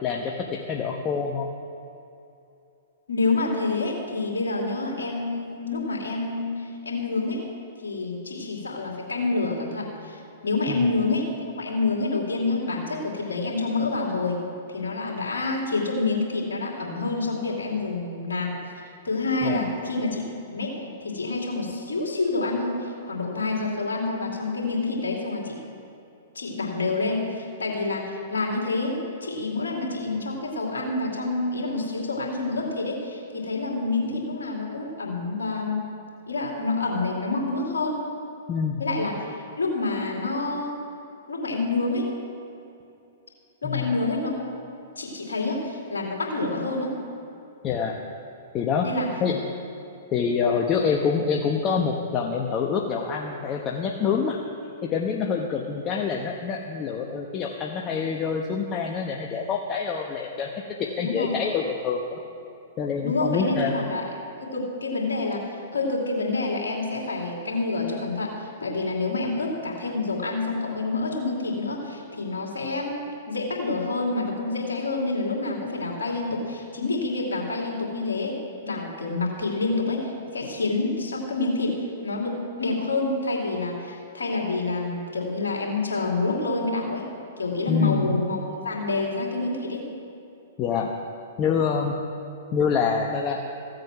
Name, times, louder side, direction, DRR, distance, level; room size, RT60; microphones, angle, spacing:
voice 1, 0.0-1.5 10.7-10.9 19.4-19.6 38.5-38.8 43.6-43.9 47.6-47.9 48.5-48.9 49.2-49.4 50.1-54.4 54.8-60.5 60.8-62.2 62.8-63.8 87.7-88.1 90.6-90.9 91.4-91.9 92.5-93.4, left 6 dB, 30° left, 1 dB, 1.0 m, -26 dB
voice 2, 3.1-7.4 7.8-14.4 14.7-18.6 19.0-20.2 20.5-25.6 26.3-27.3 27.6-35.8 36.3-38.0 38.8-40.8 41.3-42.1 43.6-44.4 45.0-46.9 48.8-49.1 61.0-61.4 63.0-64.1 64.4-81.8 82.0-87.1 87.4-89.8, left 3 dB, 80° left, -1 dB, 2.6 m, -28 dB
15.0 x 7.8 x 6.1 m, 2.7 s
hypercardioid pair, 115°, 0 cm